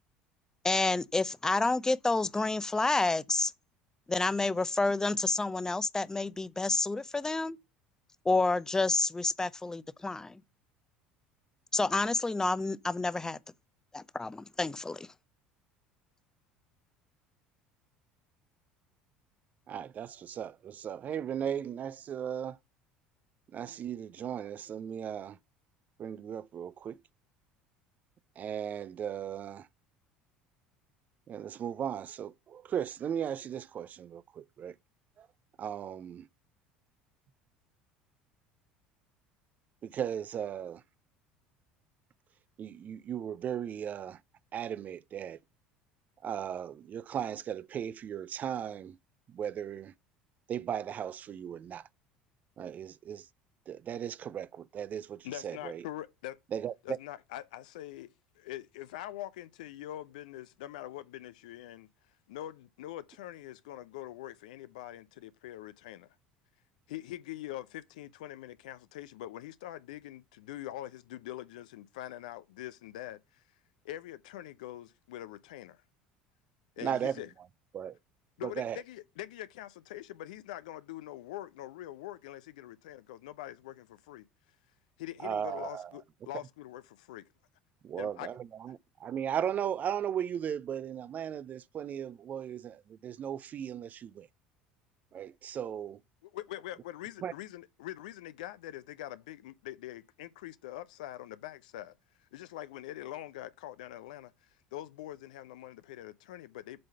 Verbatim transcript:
And if I don't get those green flags, then I may refer them to someone else that may be best suited for them, or just respectfully decline. So honestly, no, I've, I've never had the, that problem, thankfully. All right, that's what's up. What's up? Hey, Renee, nice to uh, nice of you to join us. Let me uh bring you up real quick, and uh, yeah, let's move on. So, Chris, let me ask you this question real quick, right? Um, because uh, you you you were very uh adamant that uh your clients got to pay for your time, whether they buy the house for you or not. Right? Is is th- that is correct? That is what you That's said, not right? correct. That, They got, that's not. I, I say i- if I walk into your business, no matter what business you're in, no no attorney is going to go to work for anybody until they pay a retainer. He he give you a fifteen, twenty minute consultation, but when he started digging to do all of his due diligence and finding out this and that, every attorney goes with a retainer. And not he said, everyone, but no, but go they, they, ahead. give you, they give you a consultation, but he's not going to do no work, no real work, unless he get a retainer, because nobody's working for free. He didn't, he didn't go to law Uh, school, okay. law school to work for free. And Well, I, I mean, I I mean, I don't know, I don't know where you live, but in Atlanta, there's plenty of lawyers. That, there's no fee unless you win, right? So, well, well, well, well, the reason, the reason, the reason they got that is they got a big, they, they increased the upside on the backside. It's just like when Eddie Long got caught down in Atlanta. Those boys didn't have no money to pay that attorney, but they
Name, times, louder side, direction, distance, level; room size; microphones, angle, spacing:
voice 1, 0.6-3.5 4.1-7.6 8.2-10.4 11.7-13.4 13.9-15.1, left 3 dB, 15° left, 0.6 m, -29 dB
voice 2, 19.7-22.6 23.5-25.4 26.0-27.0 28.4-29.7 31.3-34.8 35.2-35.3 35.6-36.3 39.8-40.8 42.6-44.2 44.5-45.4 46.2-49.0 49.3-49.9 50.5-51.9 52.6-53.3 53.7-55.8 56.5-57.0 76.8-77.1 77.7-78.0 78.4-78.8 85.2-85.9 87.8-94.3 95.1-96.0 97.2-97.3, right 9 dB, 40° right, 0.4 m, -36 dB
voice 3, 55.2-56.4 56.8-61.9 62.3-66.1 66.9-73.4 73.8-75.8 76.8-77.3 78.4-84.2 85.0-87.2 87.9-88.3 96.2-101.9 102.3-106.9, left 14 dB, 70° left, 0.6 m, -44 dB
7.7 x 3.8 x 5.6 m
figure-of-eight pair, 65°, 4 cm